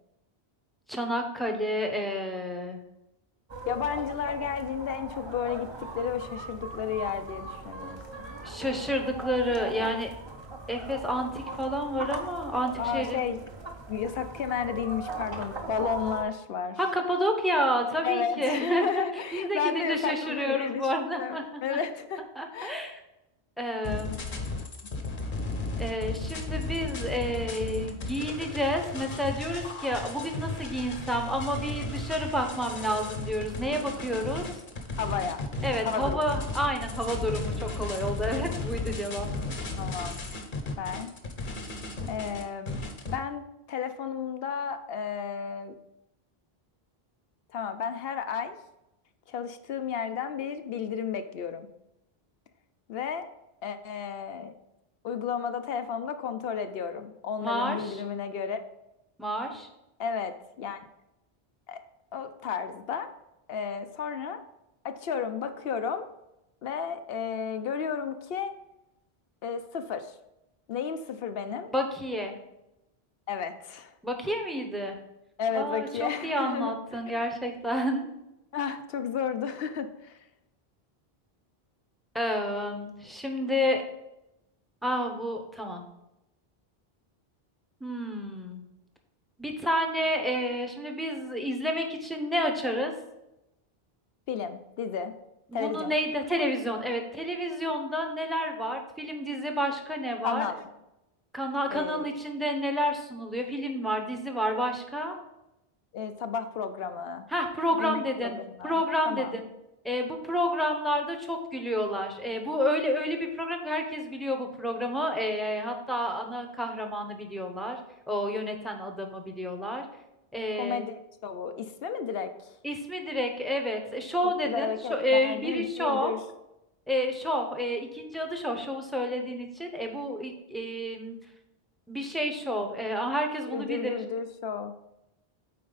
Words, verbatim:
Çanakkale, eee, Yabancılar geldiğinde en çok böyle gittikleri ve şaşırdıkları yer diye düşünüyorsun. şaşırdıkları yani Efes antik falan var ama antik Aa şeyleri. şey, yasak kemer değilmiş pardon. Balonlar var. Ha, Kapadokya tabii ki. Evet. Biz de Ben de gidince yasak kemer diye şaşırıyoruz bu arada. düşündüm. Evet. Eee, eee, şimdi biz eee, giyineceğiz. Mesela diyoruz ki bugün nasıl giyinsem ama bir dışarı bakmam lazım diyoruz. Neye bakıyoruz? Havaya. Evet, Hava durumu. hava, aynen hava durumu çok kolay oldu. Evet, buydu cevap. Tamam. Ben. Ee, ben telefonumda ee, tamam ben her ay çalıştığım yerden bir bildirim bekliyorum. Ve ee, uygulamada telefonumda kontrol ediyorum. Onların Maaş, bildirimine göre. maaş. Evet yani e, o tarzda. Ee, sonra açıyorum, bakıyorum ve ee, görüyorum ki ee, sıfır. Neyim sıfır benim? Bakiye. Evet. Bakiye miydi? Evet Aa, Bakiye. çok iyi anlattın gerçekten. Ah, çok zordu. Eee, şimdi, aa bu tamam. Hmm. Bir tane, eee, şimdi biz izlemek için ne açarız? Film, dizi, Bunu televizyon, neydi? Televizyon. Evet, televizyonda neler var? Film, dizi, başka ne var? kanal, Kanal, kanalın ee, içinde neler sunuluyor? Film var, dizi var, başka? e, sabah programı, Heh, program yemek dedin. programı. Program Tamam. dedin. Ee, bu programlarda çok gülüyorlar. Ee, bu öyle öyle bir program ki herkes biliyor bu programı. Ee, hatta ana kahramanı biliyorlar. O yöneten adamı biliyorlar. Ee, Komedi şovu. İsmi mi direkt? ismi direkt evet. Show Çok güzel dedin. Şo- e, hareketler. biri show. Güldür. E, show. E, ikinci adı show. Show'u söylediğin için. E, bu e, bir şey show. E, herkes bunu Güldür bilir. güldür şov.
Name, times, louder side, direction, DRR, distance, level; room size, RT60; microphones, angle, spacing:
voice 1, 0.9-2.8 8.4-10.1 10.7-13.2 16.8-21.8 22.3-23.0 23.6-24.1 25.8-34.4 35.6-39.3 57.4-58.0 59.2-59.7 71.7-72.3 74.0-75.0 75.5-78.1 82.1-83.8 84.8-85.8 87.8-88.6 89.4-92.9 95.5-100.5 101.3-105.2 107.3-108.3 108.6-109.4 109.8-117.8 118.1-119.8 120.3-120.8 122.6-126.1 126.9-131.2 131.9-133.9, equal, ahead, 3 dB, 0.8 m, -30 dB
sound 1, 3.5-16.2, right 2 dB, 30° right, 0.7 m, -40 dB
voice 2, 3.7-8.3 12.8-13.4 13.9-16.8 18.0-20.8 21.2-22.3 22.5-22.7 23.8-24.2 35.0-35.5 35.8-36.2 39.8-40.2 40.8-41.1 42.1-42.8 43.1-43.4 43.7-45.7 47.5-48.6 49.3-51.7 52.9-53.3 53.6-54.5 55.0-58.6 60.0-60.8 61.7-61.8 62.1-63.1 63.5-64.4 64.8-66.1 66.6-68.5 69.4-70.1 70.7-71.7 73.3-73.9 75.4-76.7 78.5-80.1 94.3-95.1 95.5-95.9 100.2-100.6 101.7-102.1 105.9-107.3 107.8-109.3 120.6-122.3 124.5-126.2 133.5-134.7, left 7 dB, 75° left, 10 dB, 0.8 m, -32 dB
sound 2, 23.8-43.2, left 3 dB, 55° left, 1.1 m, -35 dB
8.6 x 4.3 x 4.0 m, 0.89 s
omnidirectional pair, 1.0 m